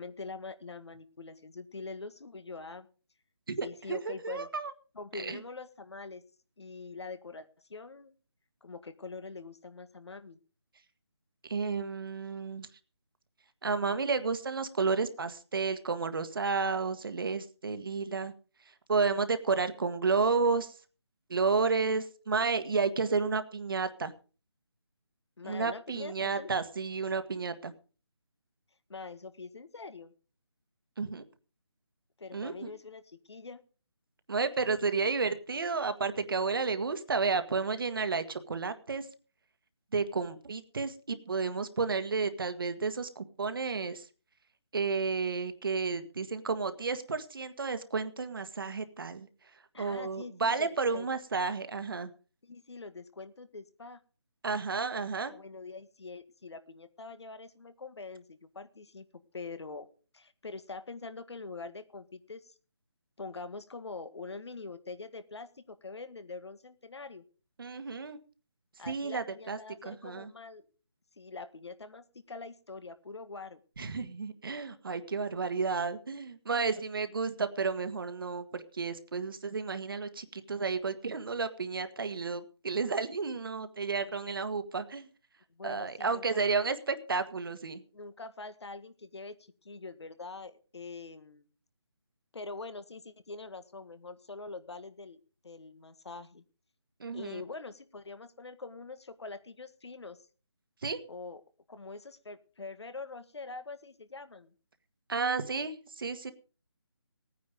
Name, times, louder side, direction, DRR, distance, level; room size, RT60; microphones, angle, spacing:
voice 1, 0.0-2.9 3.6-4.5 4.9-6.2 6.6-8.1 8.6-10.4 25.4-26.5 28.9-30.1 32.2-33.6 49.7-51.1 52.4-54.0 55.1-59.0 59.3-59.9 60.1-62.5 63.2-67.2 68.8-70.6 71.2-73.6 85.5-86.4 87.9-91.5 92.3-95.2 95.4-96.4 97.1-100.2 101.1-101.4 101.7-104.5, left 3 dB, 65° left, 12 dB, 1.7 m, -44 dB
voice 2, 3.5-4.7 5.1-5.4 11.4-12.7 13.6-18.3 18.9-20.8 21.3-24.1 25.4-27.7 31.0-31.2 32.3-32.7 34.3-39.1 39.9-44.0 44.7-49.3 49.8-52.1 54.4-55.3 67.6-68.2 68.9-69.6 69.8-70.3 73.8-85.1 85.6-87.8 97.0-97.4 100.8-101.0 105.1-106.3, right 4 dB, 50° right, 10 dB, 1.5 m, -32 dB
17.5 x 9.6 x 5.2 m, 0.37 s
figure-of-eight pair, 165°, 15 cm